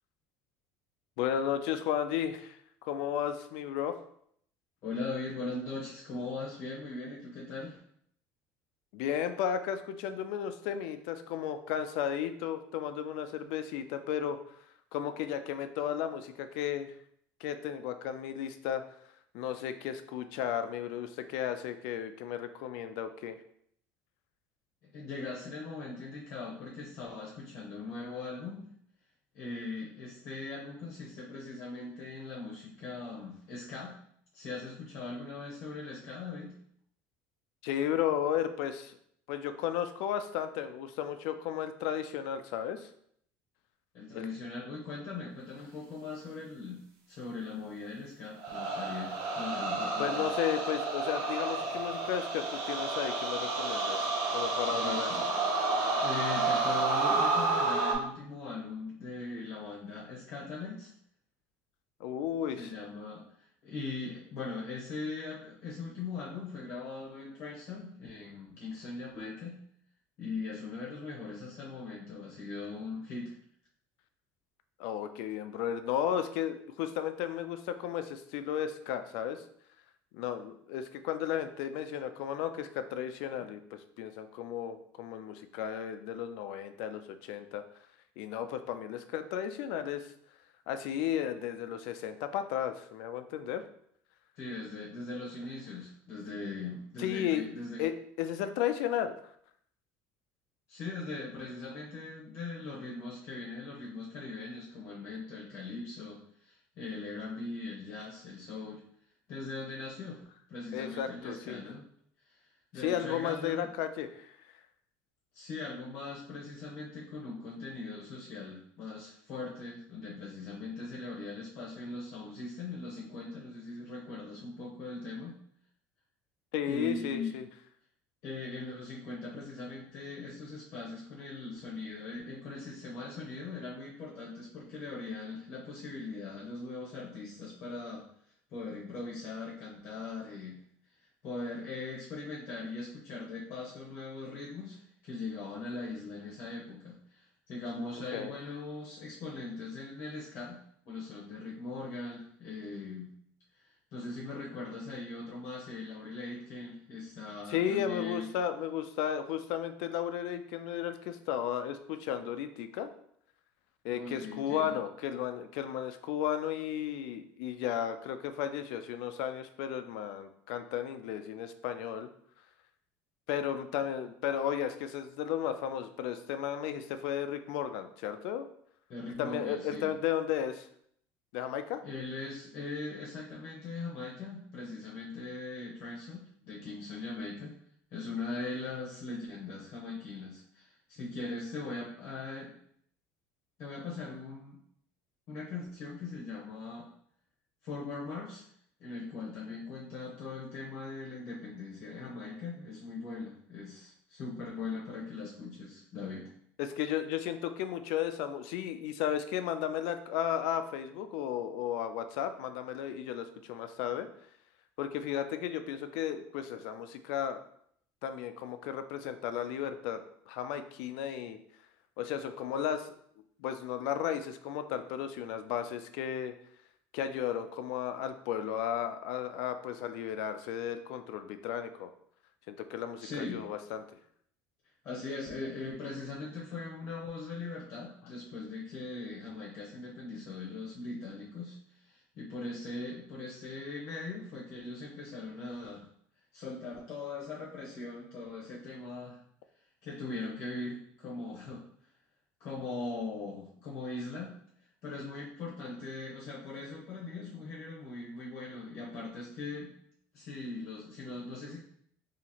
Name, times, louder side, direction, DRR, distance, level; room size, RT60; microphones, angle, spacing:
voice 1, 1.2-2.6 2.8-3.9 8.9-14.4 14.9-16.9 17.4-18.8 19.3-23.3 37.6-39.0 39.3-42.9 44.1-44.3 50.0-55.1 62.0-62.7 74.8-79.4 80.1-87.6 88.2-90.1 90.7-93.6 97.0-97.4 97.8-99.1 110.7-111.6 112.7-114.3 126.5-127.4 148.1-148.3 157.5-162.9 163.8-172.1 173.3-178.5 179.2-180.7 181.3-181.8 206.6-214.1 214.8-217.4 218.0-220.0 220.3-221.4 222.0-222.9 223.4-226.3 226.9-231.9 232.5-233.8, left 10 dB, 80° left, 10 dB, 0.4 m, -34 dB
voice 2, 4.8-7.8 24.9-28.7 29.3-34.0 34.3-36.6 43.9-50.3 54.7-55.3 56.0-60.9 62.6-63.2 63.6-69.6 70.2-73.4 94.4-97.8 100.7-108.8 109.3-110.2 110.5-111.8 112.3-112.4 112.7-113.7 115.3-125.4 126.7-127.4 128.2-138.0 138.5-140.6 141.2-150.6 150.9-153.1 153.6-158.3 163.9-164.7 178.9-179.9 181.8-187.5 187.9-192.5 193.6-194.6 195.3-196.9 197.6-198.4 198.8-206.3 233.0-233.4 234.8-245.8 246.3-249.2 249.8-251.6 252.4-254.3 254.8-259.7 260.1-261.6, left 3 dB, 50° left, -4 dB, 0.8 m, -40 dB
sound 1, 48.4-57.9, right 3 dB, 55° right, 0.8 m, -30 dB
2.9 x 2.8 x 4.1 m, 0.67 s
cardioid pair, 170°, 6 cm